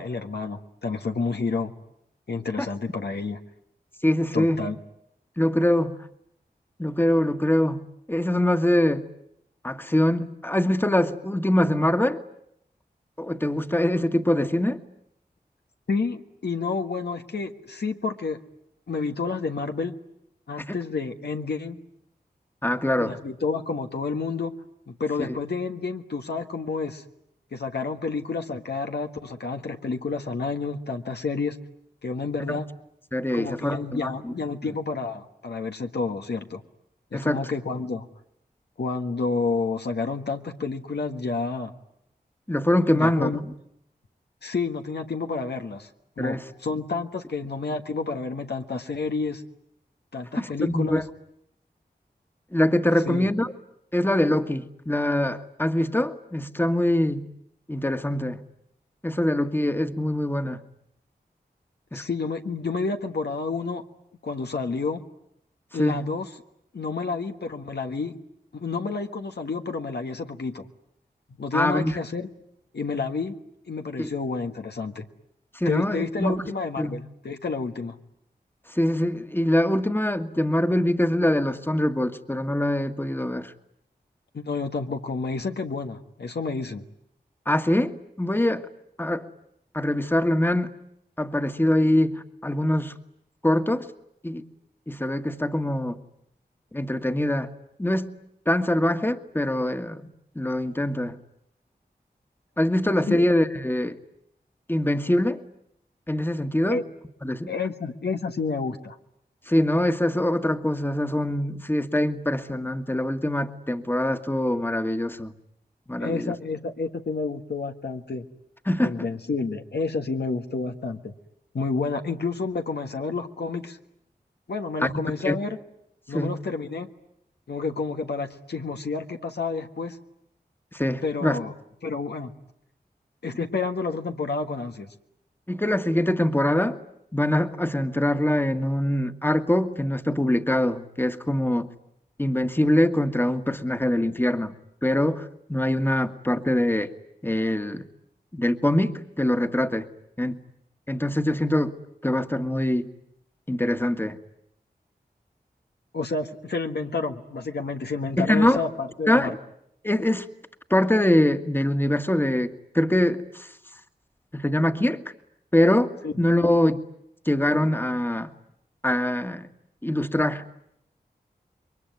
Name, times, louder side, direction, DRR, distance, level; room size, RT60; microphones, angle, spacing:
voice 1, 0.0-1.7 2.3-3.4 4.3-4.8 15.9-18.4 18.9-19.9 20.5-21.8 23.0-24.5 24.9-27.0 27.5-31.6 32.0-32.7 33.3-36.6 37.1-38.1 38.8-41.7 42.9-43.4 44.4-45.9 46.2-49.4 50.1-51.0 53.0-53.3 61.9-63.8 64.2-65.0 65.7-66.3 66.7-68.2 68.5-70.7 71.4-72.3 72.7-73.3 73.7-75.0 75.6-78.0 84.3-86.8 103.1-103.3 106.7-106.8 107.5-109.0 116.0-118.2 118.8-121.1 121.5-123.8 124.5-125.6 126.1-126.9 127.5-130.0 131.0-131.5 131.8-132.3 133.2-134.9 155.9-159.3 166.0-166.1, left 4 dB, 80° left, 5 dB, 1.5 m, -29 dB
voice 2, 4.0-4.6 5.4-6.0 6.8-7.8 8.1-9.1 9.6-12.2 13.2-14.8 20.7-20.8 22.6-23.2 25.2-25.4 32.5-32.6 33.1-34.3 37.1-37.4 42.5-43.3 46.2-46.5 50.3-51.1 52.5-53.5 53.9-57.3 57.7-58.4 59.0-60.6 61.9-62.0 65.8-66.0 71.5-71.9 74.0-74.1 75.5-76.4 76.8-77.0 78.7-83.5 87.5-88.7 89.0-89.3 89.7-90.7 91.2-93.0 93.4-93.9 94.2-94.4 94.9-96.0 96.7-97.5 97.8-98.2 98.5-100.1 100.4-101.2 102.6-104.0 104.7-105.4 106.1-106.8 107.2-107.5 109.5-115.3 115.9-116.3 118.7-119.0 124.8-124.9 125.2-125.4 126.1-126.3 130.7-131.4 135.5-136.8 137.1-141.7 142.2-144.6 144.8-146.9 147.2-147.9 148.3-149.9 150.2-150.4 150.9-151.7 152.0-152.9 153.5-154.2 158.2-158.6 159.1-159.4 159.8-160.3 160.7-163.5 164.3-165.0 165.5-166.8 167.3-168.3 168.8-169.5 169.8-170.4, left 1 dB, 10° left, 8 dB, 1.7 m, -23 dB
28.0 x 22.5 x 9.3 m, 0.75 s
cardioid pair, 45°, 17 cm